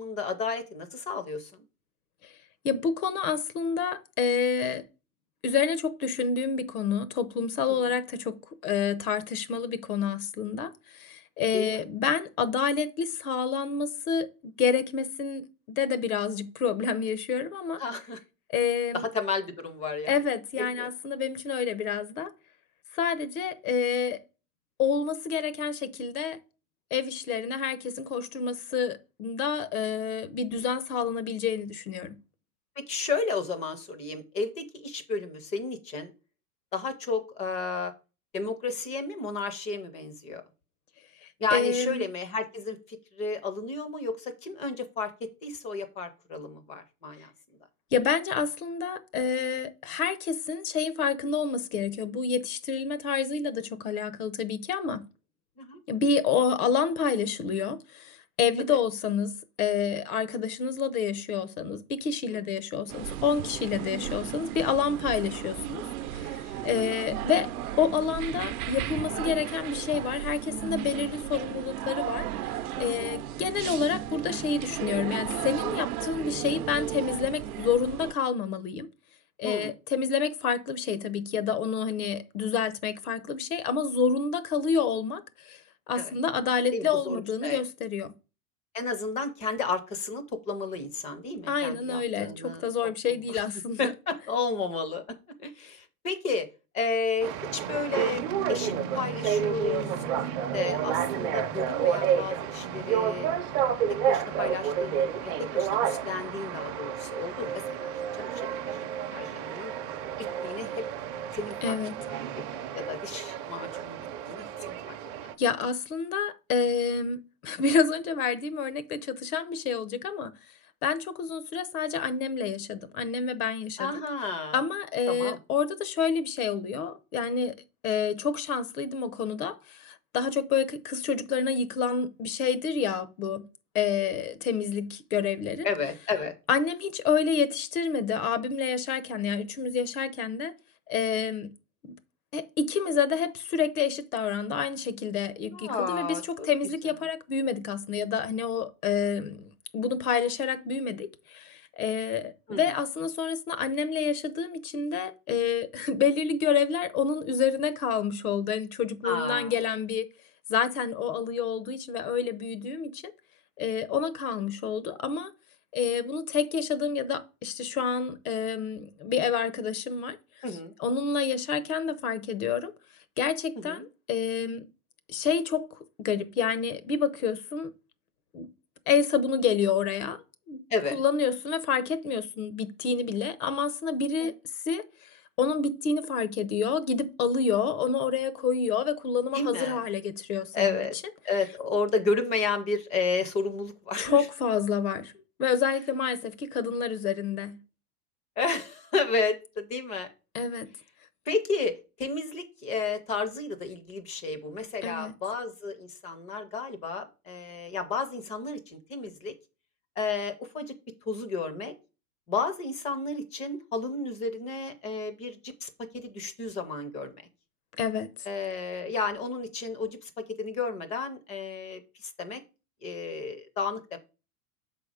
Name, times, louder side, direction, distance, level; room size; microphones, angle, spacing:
voice 1, 0.0-1.6 11.5-11.8 17.8-18.2 18.9-20.2 20.6-20.9 32.8-36.1 36.7-37.9 38.3-40.4 41.4-47.3 55.6-55.8 62.3-62.4 72.9-73.1 79.4-79.7 85.9-86.1 86.7-87.6 88.7-92.6 93.1-93.4 93.8-96.5 96.7-103.3 104.1-108.8 109.1-109.7 110.2-110.9 111.3-111.8 112.0-112.4 112.7-115.0 123.8-124.6 125.1-125.4 135.6-136.3 145.5-146.5 152.5-152.7 159.0-159.6 170.4-170.7 173.6-173.8 180.7-181.0 184.2-184.3 189.3-189.8 190.5-190.9 191.2-194.3 198.4-200.1 201.3-209.3 210.0-210.7 211.1-211.7 212.3-217.2 218.3-222.4 222.8-224.0, left 4 dB, 15° left, 0.4 m, -32 dB
voice 2, 2.6-4.9 5.4-17.8 18.5-19.0 20.1-22.3 22.9-24.2 24.8-26.4 26.9-32.2 41.2-42.0 47.9-55.1 55.9-65.8 66.1-67.5 67.8-78.9 79.4-85.6 85.9-88.1 91.5-93.9 111.6-112.0 115.4-120.3 120.8-124.0 124.5-127.6 127.8-133.5 133.7-135.7 136.5-140.5 140.9-141.5 141.8-141.9 142.3-160.1 160.5-163.1 163.6-165.3 165.7-170.2 170.8-172.7 173.2-174.7 175.1-177.7 178.3-178.5 178.9-180.6 180.9-184.3 184.7-184.8 185.4-190.8 194.0-195.1 195.4-197.6 200.3-200.7 204.8-205.1 217.8-218.1, left 6 dB, 80° left, 1.0 m, -28 dB
sound 1, 62.9-78.1, right 12 dB, 80° right, 0.7 m, -35 dB
sound 2, 97.2-115.3, right 9 dB, 35° right, 0.5 m, -30 dB
6.4 x 4.1 x 4.8 m
supercardioid pair, 155°, 43 cm